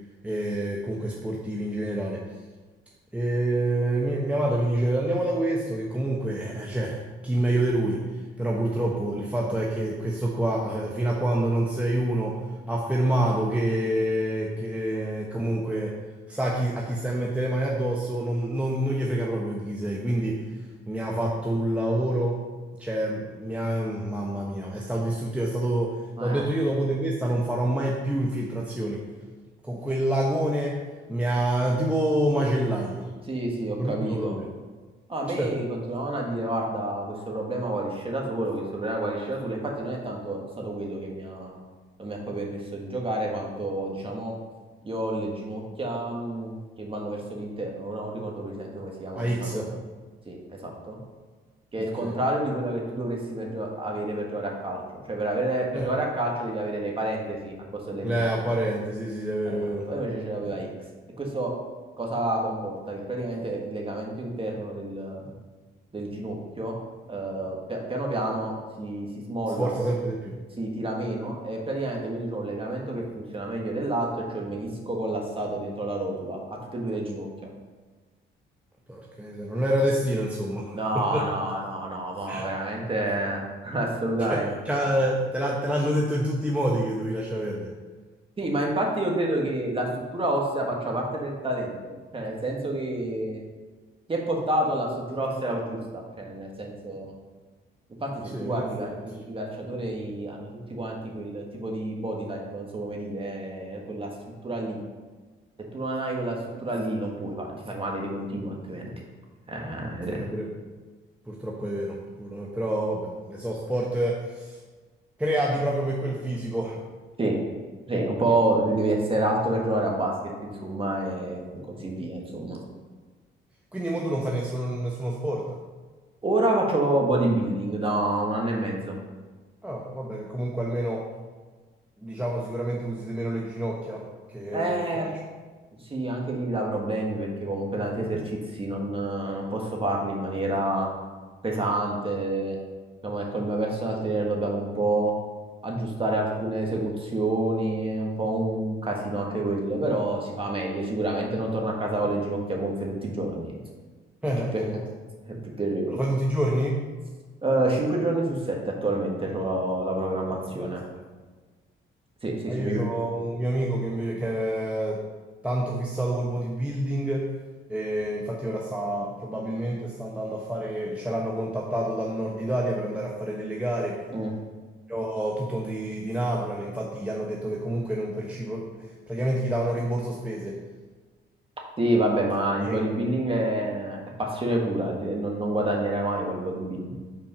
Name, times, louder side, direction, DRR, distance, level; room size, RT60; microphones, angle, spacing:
voice 1, 0.2-2.2 3.1-7.0 7.2-8.0 8.4-12.4 12.7-15.9 16.3-20.5 20.9-22.4 22.8-29.0 29.6-30.8 31.1-33.1 33.7-34.5 35.4-35.5 49.2-49.7 51.8-52.1 55.7-55.9 58.0-59.9 69.6-70.4 78.9-81.2 82.3-82.4 84.3-87.7 98.3-98.6 110.0-110.5 111.3-114.6 115.2-116.8 123.7-125.5 129.6-131.1 132.0-134.1 134.3-135.1 154.2-154.8 155.9-156.8 160.3-160.7 162.5-165.0 165.4-167.3 167.7-174.0 174.9-178.7 179.1-180.6 182.6-182.8, right 1 dB, 5° right, -3 dB, 0.9 m, -27 dB
voice 2, 26.2-26.5 33.3-34.4 35.1-41.6 42.0-44.3 44.8-49.6 50.3-50.4 50.6-51.0 51.7-54.8 55.1-57.5 57.9-58.3 59.5-59.6 59.9-60.7 61.2-61.5 62.0-65.3 65.9-66.8 67.1-69.7 70.6-77.5 80.7-84.5 88.4-89.9 90.1-93.4 94.1-97.1 98.0-104.8 105.7-108.8 109.5-110.3 117.2-117.4 117.9-120.1 120.4-121.4 121.7-122.6 126.2-129.0 134.5-135.1 135.8-140.9 141.4-142.6 143.0-145.1 145.6-153.5 154.5-154.6 155.2-155.9 157.4-160.8 162.2-162.8 174.1-174.3 181.8-187.0, right 1 dB, 25° right, 0 dB, 1.7 m, -28 dB
5.9 x 4.4 x 5.5 m, 1.3 s
cardioid pair, 90°, 20 cm